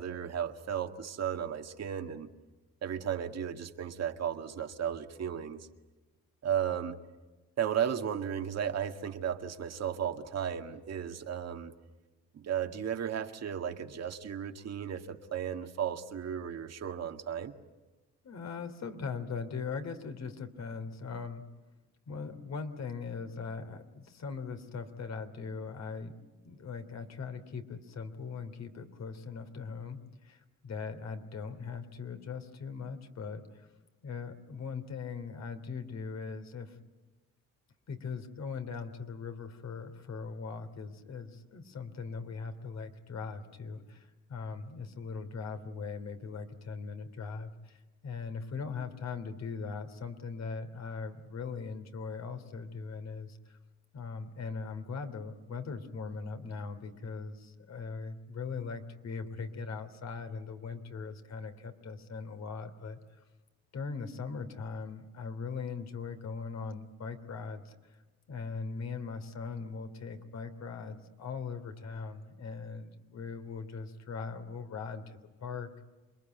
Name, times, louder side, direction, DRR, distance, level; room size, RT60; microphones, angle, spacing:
voice 1, 0.0-2.3 2.8-5.7 6.4-7.0 7.6-11.7 12.3-17.5, right 8 dB, 55° right, 6 dB, 1.8 m, -34 dB
voice 2, 18.2-21.4 22.1-26.1 26.4-33.7 34.0-36.8 37.9-53.6 53.9-63.2 63.7-68.0 68.3-75.9, left 5 dB, 60° left, 7 dB, 3.0 m, -40 dB
27.5 x 22.0 x 9.3 m, 1.2 s
cardioid pair, 90°, 30 cm